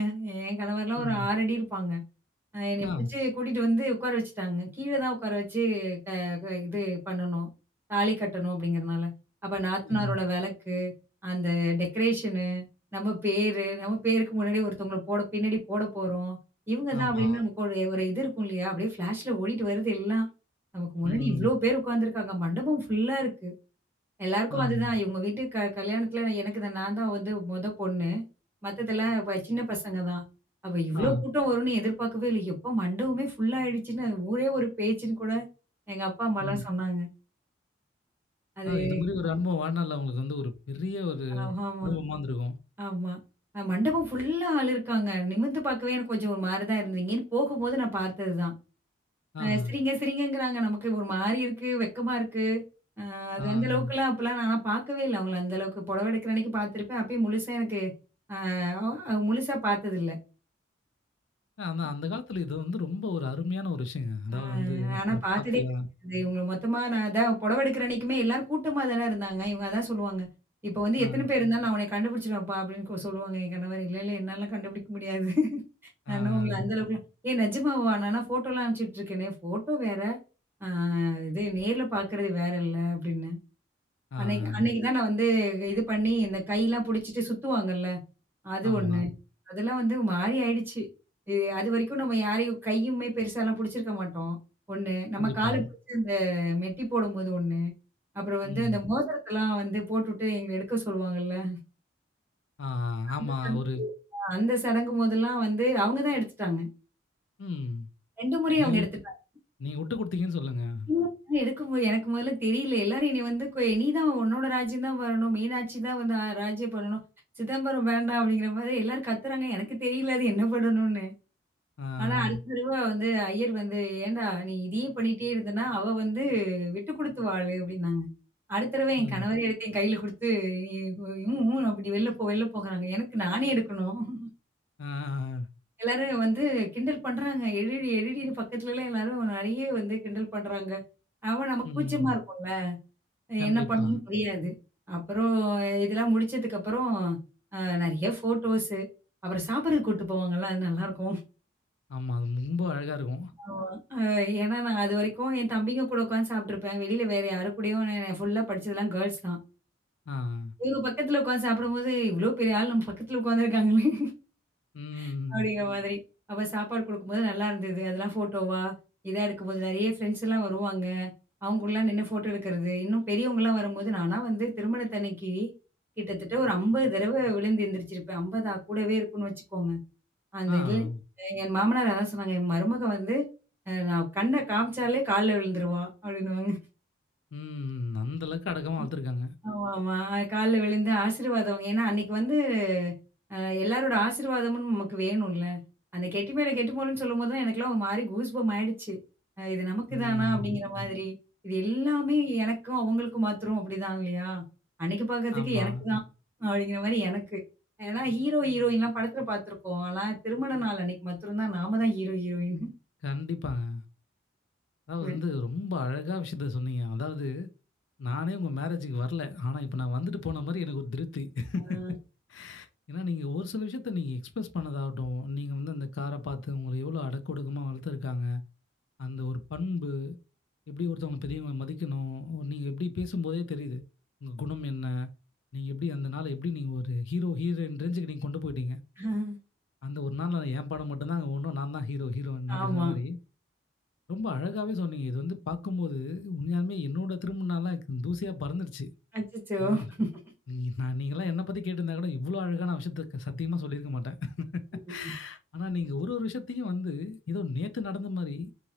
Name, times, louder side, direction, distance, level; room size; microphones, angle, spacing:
voice 1, 0.0-2.0 2.5-7.5 7.9-9.1 9.4-10.9 11.2-12.6 12.9-16.4 16.7-20.3 20.7-23.5 24.2-28.2 28.6-30.2 30.6-35.5 35.9-37.1 38.6-39.0 41.3-42.0 42.8-43.2 43.5-48.5 49.4-52.6 53.0-57.9 58.3-60.2 64.3-65.6 66.0-70.3 70.6-75.6 76.1-77.0 77.2-80.2 80.6-83.4 84.2-88.0 88.4-89.1 89.5-90.9 91.3-94.4 94.7-95.6 95.9-97.7 98.1-101.6 103.4-106.7 108.2-109.1 110.9-117.0 117.4-121.1 122.0-128.1 128.5-134.3 135.8-140.8 141.2-142.8 143.3-144.5 144.9-147.2 147.5-148.9 149.2-151.2 153.4-159.4 160.6-164.1 165.0-166.0 166.3-168.7 169.0-171.1 171.4-175.5 176.0-179.8 180.3-180.9 181.2-183.2 183.7-186.6 189.4-192.9 193.3-195.6 195.9-199.0 199.4-201.1 201.4-204.4 204.8-206.0 206.4-207.4 207.8-212.7 215.0-215.2 221.7-221.9 239.0-239.4 242.5-242.9 249.1-250.1 254.9-255.1, right 1 dB, 10° right, 1.0 m, -28 dB
voice 2, 0.9-1.3 2.8-3.1 9.8-10.2 16.9-17.4 21.0-21.5 24.5-24.9 30.9-31.2 36.4-36.6 38.6-41.5 41.8-42.6 49.3-49.8 53.4-53.9 61.6-65.9 71.0-71.3 76.1-76.7 84.1-84.7 88.6-89.0 95.1-95.7 98.4-98.8 102.6-103.8 107.4-107.9 108.6-108.9 109.6-110.9 121.8-122.4 129.0-129.3 134.8-135.5 141.6-142.2 143.4-144.0 151.9-153.3 160.1-160.5 164.7-165.5 180.5-181.0 187.3-189.3 199.9-200.6 205.3-205.8 213.0-213.8 214.9-217.5 218.0-222.0 222.3-228.4 229.0-230.2 230.7-233.8 234.2-235.1 235.5-238.8 239.8-243.2 244.1-248.9 249.6-249.9 250.5-254.6 254.9-258.5, left 4 dB, 80° left, 0.4 m, -32 dB
2.9 x 2.5 x 2.7 m
head